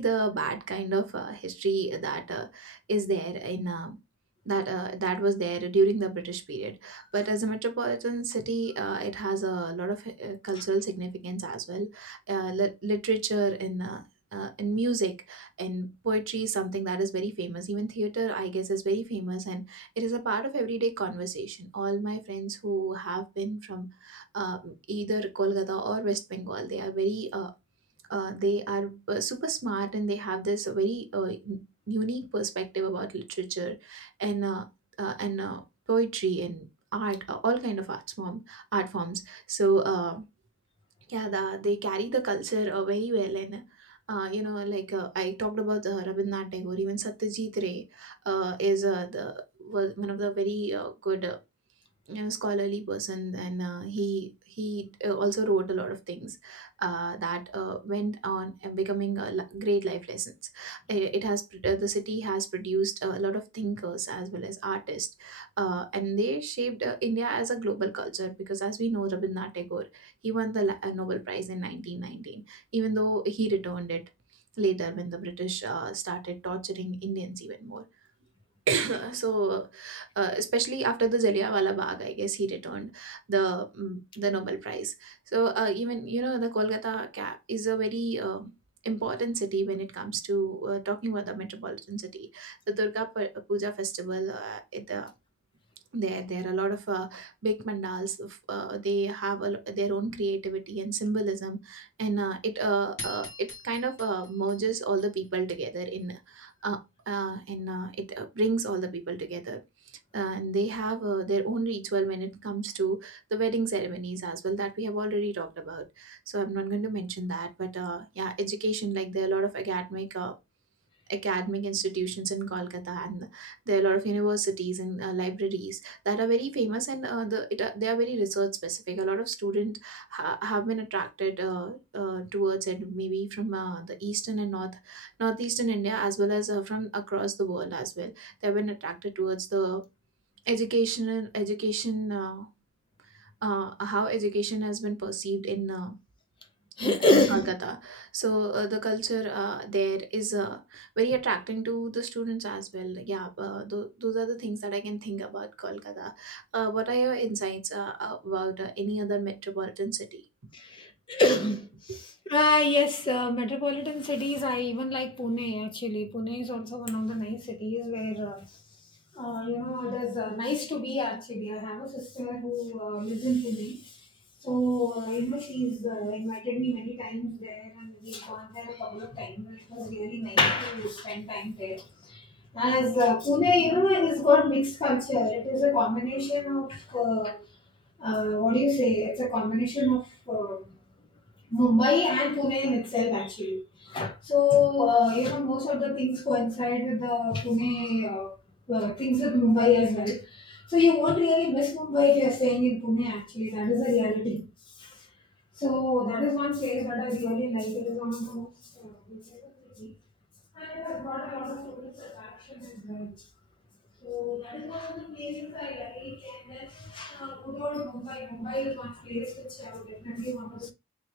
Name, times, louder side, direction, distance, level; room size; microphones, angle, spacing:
voice 1, 0.0-4.0 4.5-14.0 14.3-27.5 28.1-34.7 35.0-40.3 41.1-49.3 49.6-51.4 52.1-74.0 74.6-77.9 78.7-88.5 88.8-95.1 95.9-109.6 110.1-120.4 121.1-139.8 140.5-142.5 143.4-146.0 146.8-160.2 161.9-162.0, right 3 dB, 90° right, 0.7 m, -30 dB
sound 1, 103.0-105.5, left 2 dB, 70° left, 1.6 m, -43 dB
voice 2, 146.8-147.5 160.5-168.5 169.2-173.8 174.4-181.8 182.1-182.2 182.5-187.5 188.0-190.6 191.5-198.4 198.7-204.5 204.8-204.9 205.6-208.5 208.8-209.5 209.8-209.9 210.6-213.2 214.0-220.7, left 2 dB, 25° left, 0.6 m, -27 dB
3.3 x 3.1 x 3.2 m
head